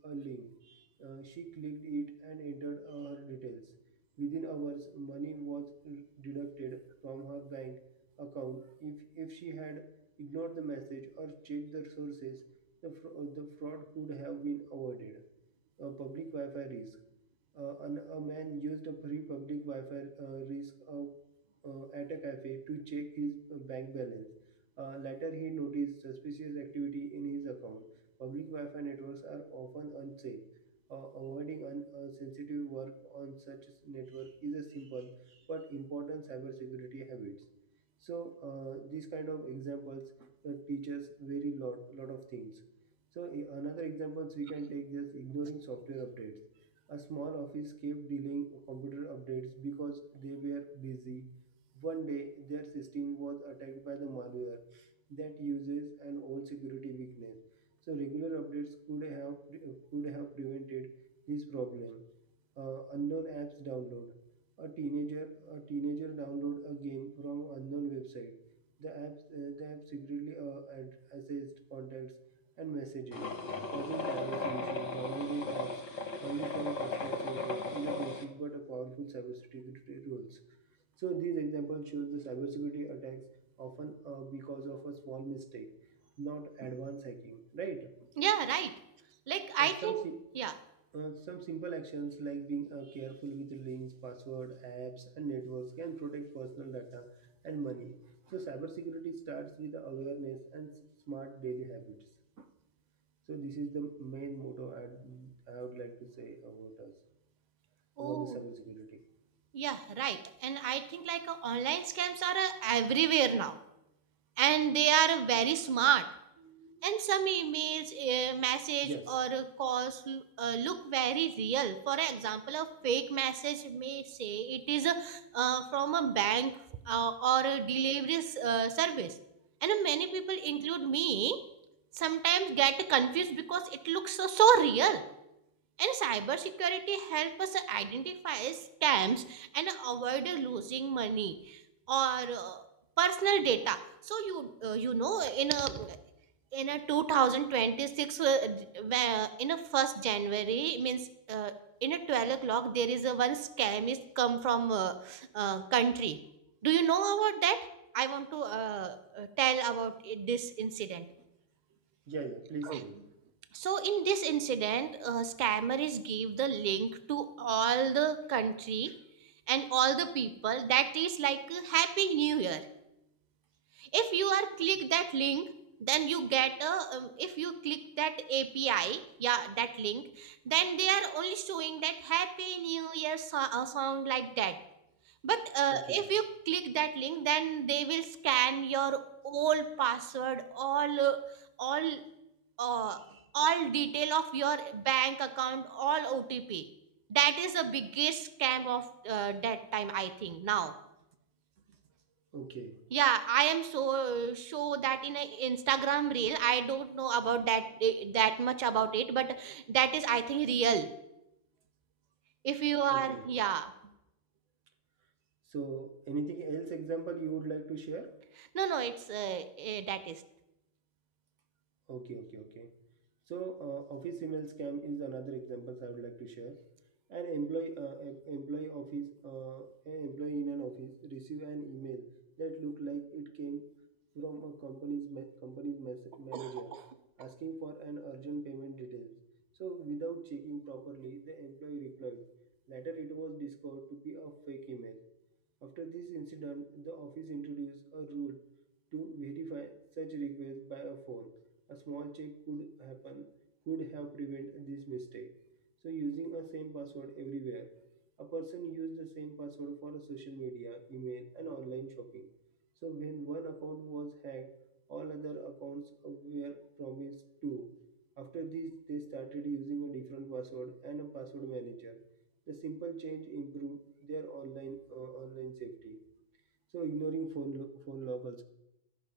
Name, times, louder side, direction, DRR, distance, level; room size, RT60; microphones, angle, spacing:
voice 1, 0.0-3.6 4.2-7.8 8.2-9.8 10.2-12.4 12.8-15.2 15.8-17.0 17.5-21.2 21.6-24.3 24.8-27.9 28.2-30.4 30.9-37.4 38.0-42.6 43.1-46.4 46.9-51.3 51.7-57.4 57.9-60.9 61.3-62.0 62.6-64.1 64.6-68.4 68.8-72.2 72.6-73.3 73.7-75.8 76.2-80.4 81.0-83.3 83.6-85.7 86.2-87.9 89.5-90.2 90.9-97.1 97.4-98.0 98.3-100.8 101.1-102.0 102.4-102.5 103.3-106.9 108.0-109.0 116.4-117.0 118.8-119.2 130.6-130.7 137.0-137.1 162.1-163.1 185.7-186.1 193.0-193.3 202.3-202.8 212.9-213.3 215.5-218.2 221.9-222.7 223.3-226.6 227.1-232.1 232.4-233.7 234.1-236.8 237.2-239.2 239.6-242.2 242.7-245.0 245.6-248.4 248.9-251.3 251.7-253.3 253.7-255.3 255.8-257.7 258.2-262.3 262.8-264.5 264.9-267.7 268.2-272.0 272.5-276.0 276.7-278.4, right 4 dB, 75° right, 8 dB, 1.2 m, -40 dB
sound 1, 73.1-78.2, left 3 dB, 80° left, 1.6 m, -37 dB
voice 2, 88.2-88.8 89.3-90.0 90.4-90.5 108.0-108.4 109.5-113.6 114.4-116.1 116.8-126.6 126.9-129.2 129.6-131.4 131.9-135.0 135.8-141.6 141.9-142.6 143.0-146.0 146.5-151.5 151.8-156.2 156.6-157.6 157.9-161.1 162.7-162.8 163.5-168.9 169.5-172.7 173.8-175.5 175.8-184.6 185.2-191.2 191.6-192.0 192.6-193.0 193.3-196.6 197.1-200.7 202.9-210.9 212.4-213.7 218.5-220.2 236.3-236.8, right 9 dB, 50° right, 12 dB, 0.5 m, -30 dB
13.0 x 5.9 x 5.2 m, 0.87 s
omnidirectional pair, 1.3 m